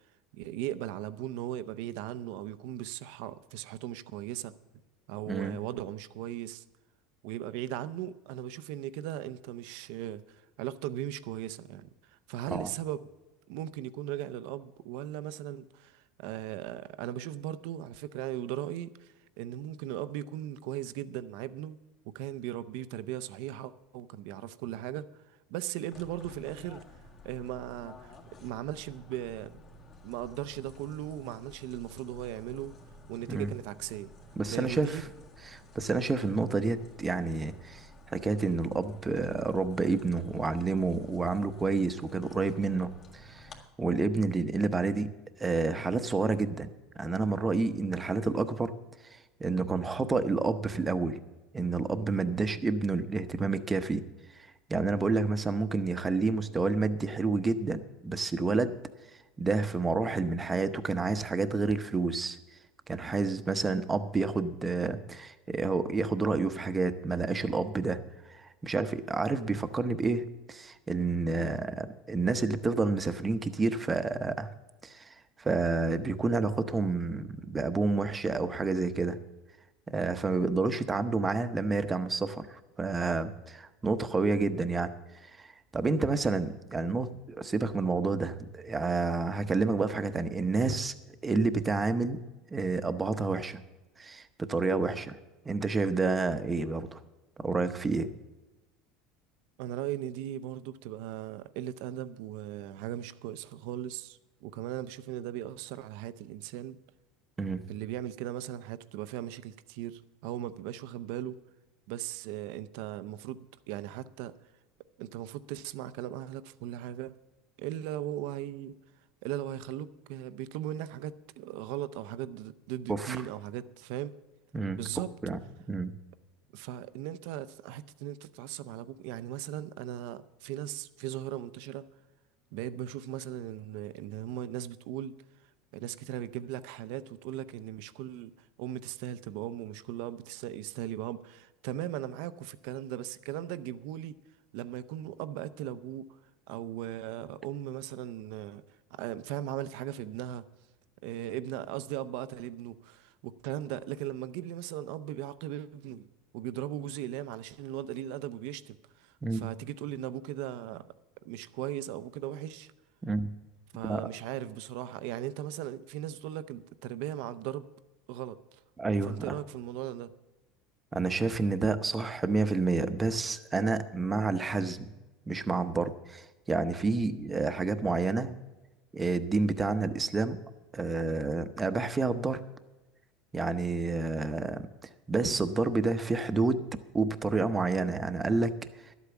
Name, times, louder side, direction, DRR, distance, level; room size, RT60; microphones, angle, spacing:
voice 1, 0.3-4.5 5.1-6.6 7.2-11.9 12.3-13.0 13.5-21.8 22.1-26.8 27.2-29.5 30.0-32.8 33.1-34.1 34.5-35.0 99.6-106.8 107.7-111.4 111.9-114.3 115.0-117.2 117.6-118.7 119.2-124.1 124.8-125.1 126.5-131.8 132.5-135.1 135.7-138.3 138.6-144.1 144.5-146.1 146.5-148.6 148.9-150.4 151.0-156.0 156.3-160.9 161.2-162.7 163.7-167.7 168.1-168.6 169.1-170.1, right 12 dB, 70° right, 14 dB, 0.6 m, -38 dB
sound 1, 25.9-43.6, left 1 dB, 40° left, 1.8 m, -53 dB
voice 2, 34.4-35.0 35.5-43.5 43.8-45.1 45.4-46.7 47.0-48.7 49.1-51.2 51.5-54.0 54.3-58.8 59.4-62.4 62.9-68.0 68.3-74.5 74.8-79.2 79.9-84.9 85.2-90.9 91.2-92.2 92.5-93.6 94.0-95.2 95.4-97.0 97.4-98.1 107.4-107.7 122.9-123.2 124.5-125.4 125.7-125.9 159.2-159.5 163.0-163.3 163.8-164.0 168.8-169.4 170.9-174.9 175.3-178.4 178.9-180.4 180.7-182.4 183.3-184.7 185.1-186.6 186.9-188.5, right 3 dB, 20° right, 11 dB, 0.8 m, -29 dB
11.5 x 8.3 x 7.0 m, 1.1 s
supercardioid pair, 125°, 0 cm